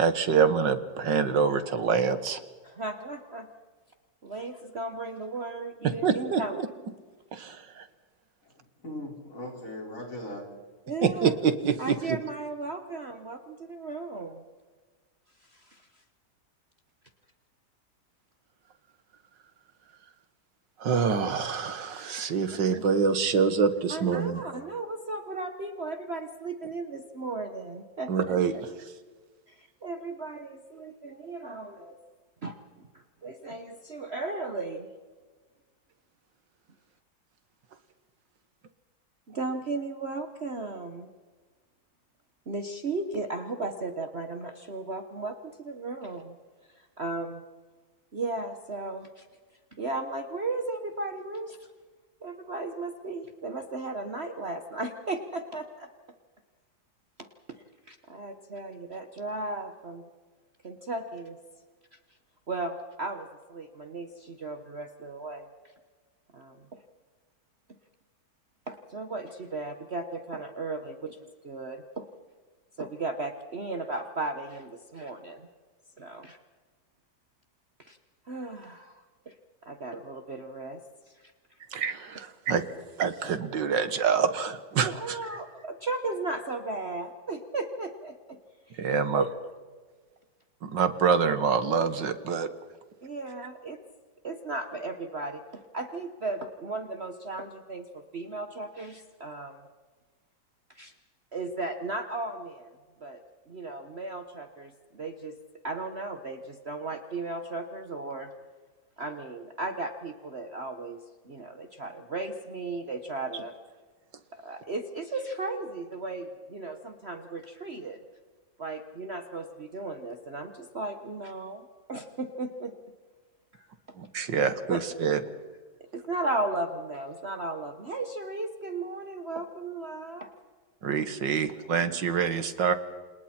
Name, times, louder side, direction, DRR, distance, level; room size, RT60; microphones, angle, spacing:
voice 1, 0.0-2.4 5.8-6.4 7.3-7.9 11.0-12.2 20.8-24.4 28.1-28.5 81.7-82.6 83.0-85.2 88.8-89.2 90.6-92.5 124.0-125.2 130.8-132.7, right 6 dB, 85° right, 11 dB, 2.2 m, -26 dB
voice 2, 2.6-3.5 4.2-6.6 10.9-11.3 11.8-14.4 15.4-15.9 22.7-22.8 23.9-28.6 29.5-32.0 32.4-32.6 32.9-34.9 39.3-41.1 42.5-46.4 46.7-47.4 48.1-49.3 49.7-51.7 52.2-55.9 57.2-57.3 57.9-60.0 60.6-61.4 62.5-65.5 66.3-66.8 68.7-71.2 71.4-72.1 72.8-75.5 76.0-76.4 77.8-78.0 78.2-79.3 79.6-80.8 81.1-81.3 84.9-88.4 88.7-89.3 93.0-93.8 94.2-99.6 100.7-100.9 101.3-102.7 103.0-103.2 103.5-105.3 105.6-108.3 109.0-111.0 111.2-113.5 114.3-118.0 118.6-122.7 123.5-123.7 124.7-124.8 125.9-130.3, right 3 dB, 40° right, 6 dB, 1.4 m, -35 dB
voice 3, 8.4-10.4 131.5-132.0, left 1 dB, 45° left, 0 dB, 5.6 m, -40 dB
29.5 x 28.0 x 4.5 m, 1.4 s
omnidirectional pair, 1.9 m